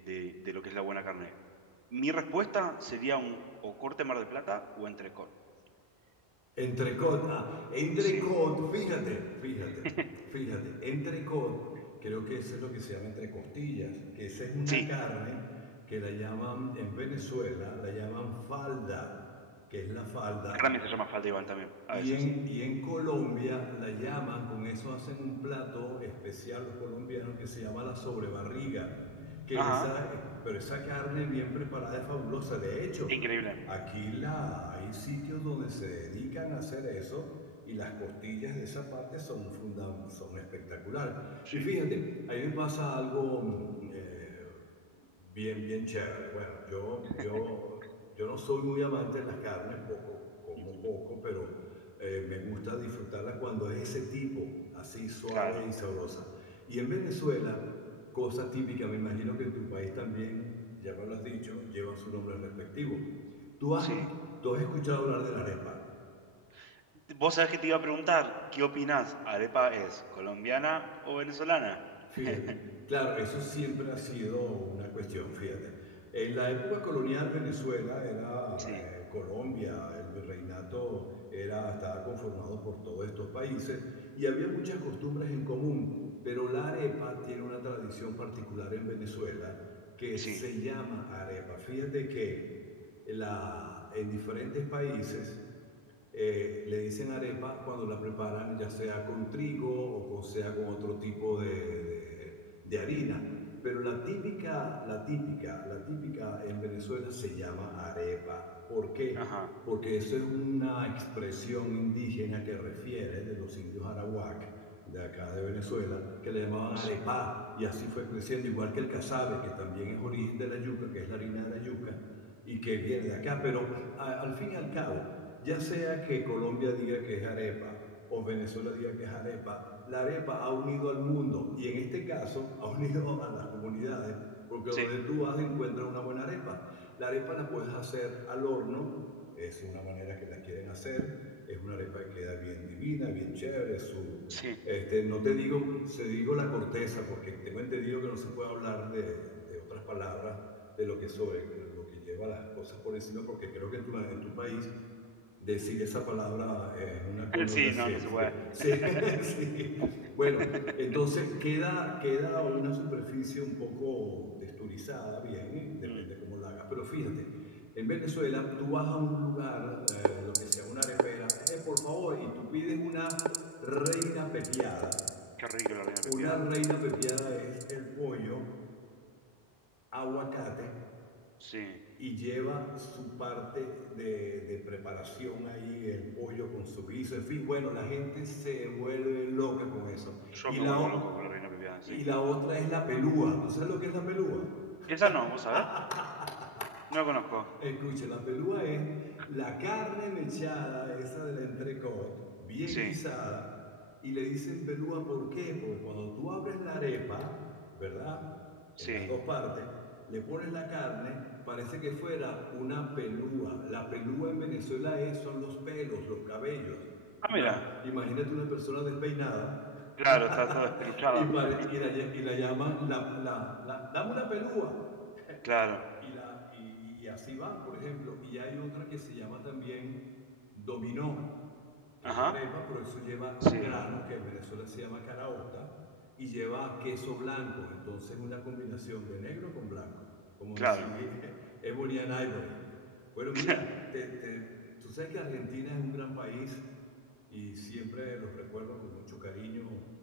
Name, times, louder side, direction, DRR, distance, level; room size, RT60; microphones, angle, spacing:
voice 1, 0.0-1.3 1.9-5.3 8.0-8.3 10.0-10.1 14.7-14.8 20.5-22.0 29.5-29.9 33.1-33.6 41.5-41.6 47.1-47.2 50.6-50.9 55.3-55.6 63.9-64.1 66.5-66.8 67.1-71.8 72.2-72.4 78.7-78.8 90.1-90.4 109.2-109.5 116.8-117.0 134.7-134.9 144.3-144.6 157.3-158.3 165.8-166.0 175.4-176.4 181.4-181.8 190.3-192.0 194.9-195.6 196.9-197.5 202.7-203.0 208.8-209.1 217.3-217.6 220.0-221.3 225.4-225.8 232.0-232.3 233.4-233.7 240.6-240.9 243.3-243.6, right 5 dB, 85° right, 9 dB, 1.4 m, -32 dB
voice 2, 6.6-9.9 10.3-11.6 12.0-15.4 15.9-19.1 19.7-20.6 21.9-28.9 29.5-30.2 30.4-33.1 33.7-37.3 37.7-42.0 42.3-44.6 44.9-47.8 48.1-50.2 50.4-51.5 52.0-57.6 58.1-63.0 63.6-63.9 64.4-65.8 72.1-72.5 72.9-81.0 81.3-83.8 84.2-85.9 86.2-89.5 90.0-92.4 93.1-95.4 96.1-102.3 102.6-103.2 103.6-108.4 108.7-109.2 109.7-114.4 114.9-117.3 117.6-122.0 122.4-125.0 125.4-127.8 128.1-129.6 129.9-134.1 134.5-138.9 139.3-141.1 141.5-144.2 144.6-150.4 150.8-154.7 155.4-158.3 158.6-159.7 160.2-160.4 160.8-173.1 173.6-175.0 176.0-178.4 179.9-180.7 182.0-190.9 191.8-194.5 194.8-195.1 195.5-196.7 197.1-197.2 197.6-202.1 202.4-203.4 204.0-207.3 207.8-208.2 208.8-209.7 210.1-211.2 211.5-216.8 217.3-217.5 217.8-224.8 225.2-225.4 226.0-230.0 230.5-231.2 232.0-235.7 236.2-240.1 240.4-241.3 241.6-242.6 243.2-243.6 243.9-246.6 247.3-249.9, left 1 dB, 60° left, 3 dB, 3.8 m, -36 dB
sound 1, 26.9-36.2, left 1 dB, 80° left, 2.9 m, -49 dB
sound 2, 169.9-170.1 170.4-170.6 170.8-171.0 171.3-171.5 171.8-171.9 173.1-173.4 173.7-174.0 174.4-175.1 175.5-176.1 176.5-177.2 177.6-177.8, right 4 dB, 30° right, 0.7 m, -30 dB
28.5 x 21.5 x 8.8 m, 2.3 s
omnidirectional pair, 1.0 m